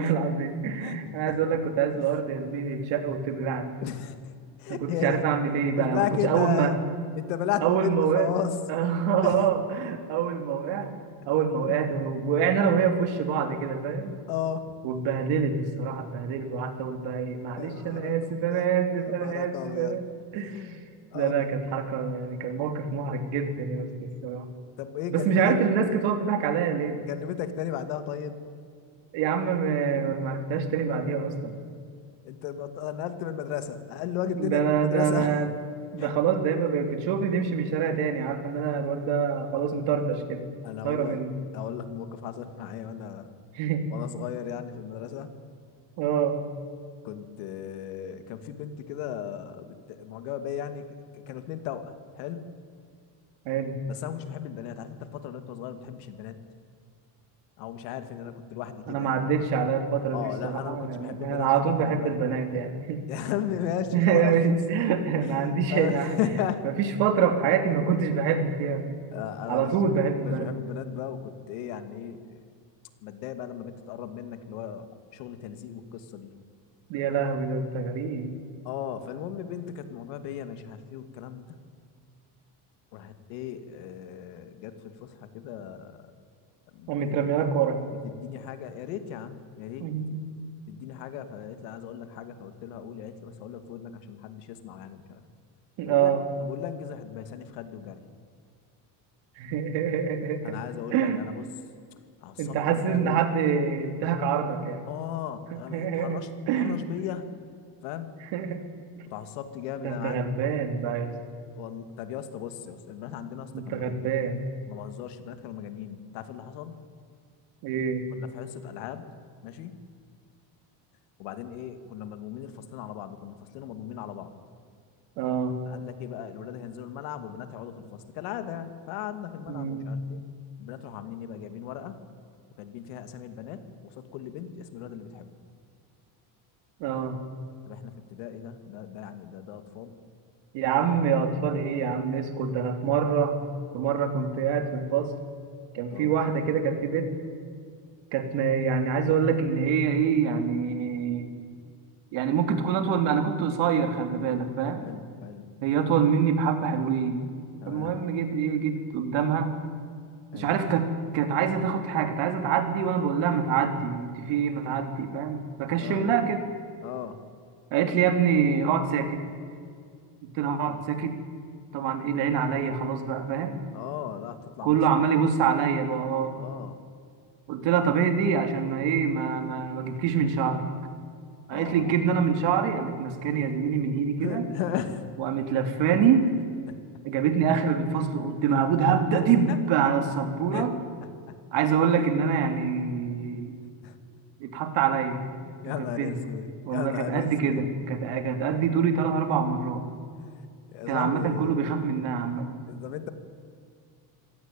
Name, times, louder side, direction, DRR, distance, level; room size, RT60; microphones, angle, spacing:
voice 1, 0.0-3.8 4.7-6.7 7.6-8.3 8.7-10.9 11.3-14.2 14.8-20.0 20.3-20.7 21.1-24.5 25.1-27.0 29.1-31.6 34.4-35.5 35.9-40.4 40.8-41.3 43.5-43.8 46.0-46.4 53.4-53.8 58.9-63.0 63.9-66.2 66.6-69.0 69.5-70.6 76.9-78.4 86.9-87.8 89.8-90.2 95.8-96.2 99.4-100.6 100.9-101.2 102.4-104.8 105.5-106.2 106.5-106.8 108.3-108.6 109.8-111.1 113.5-114.5 117.6-118.1 125.2-125.6 129.5-129.9 136.8-137.2 140.5-143.4 143.7-145.1 145.7-147.1 148.1-151.3 152.1-154.9 155.6-157.2 157.7-159.5 160.3-160.9 161.1-166.4 167.7-169.2 170.2-171.1 171.7-173.6 174.6-176.4 177.5-180.7 181.5-184.4 185.2-186.3 187.0-190.8 191.5-193.6 194.4-195.2 195.6-196.2 196.6-199.8 200.9-202.5, right 7 dB, 65° right, 7 dB, 3.4 m, -26 dB
voice 2, 3.8-4.2 4.6-5.2 5.5-6.7 7.2-8.6 9.2-9.4 11.7-11.8 14.3-14.7 17.6-18.2 18.5-18.7 19.2-20.0 20.3-20.8 21.1-21.3 24.8-25.6 27.1-28.4 32.2-35.4 36.0-36.1 40.6-41.2 41.5-43.3 43.9-45.3 47.0-50.8 51.1-52.5 53.9-56.4 57.6-59.5 60.1-61.5 61.8-62.1 63.1-64.4 65.2-66.6 69.1-69.7 70.2-72.4 73.0-74.9 75.1-76.3 78.6-81.6 82.9-86.1 86.7-87.0 88.0-89.9 90.7-95.2 95.8-96.1 96.4-98.0 100.4-101.4 102.2-103.2 104.9-107.2 107.8-108.1 109.1-110.2 111.6-114.2 114.7-116.8 118.2-119.1 119.4-119.9 121.2-124.3 125.7-130.2 130.6-131.9 132.6-135.3 137.7-139.9 145.9-146.1 154.8-155.4 157.6-157.9 160.3-160.5 165.8-166.1 166.8-167.2 170.7-170.8 173.7-174.8 175.1-175.2 176.3-176.8 181.5-181.9 184.2-185.0 186.7-186.8 189.5-189.6 190.5-190.7 191.3-191.4 192.0-192.1 193.8-194.0 195.5-197.6 197.9-198.0 200.1-200.5 200.7-201.7 202.7-203.1, left 10 dB, 85° left, 9 dB, 2.6 m, -36 dB
26.0 x 17.5 x 9.2 m, 2.2 s
cardioid pair, 135°, 47 cm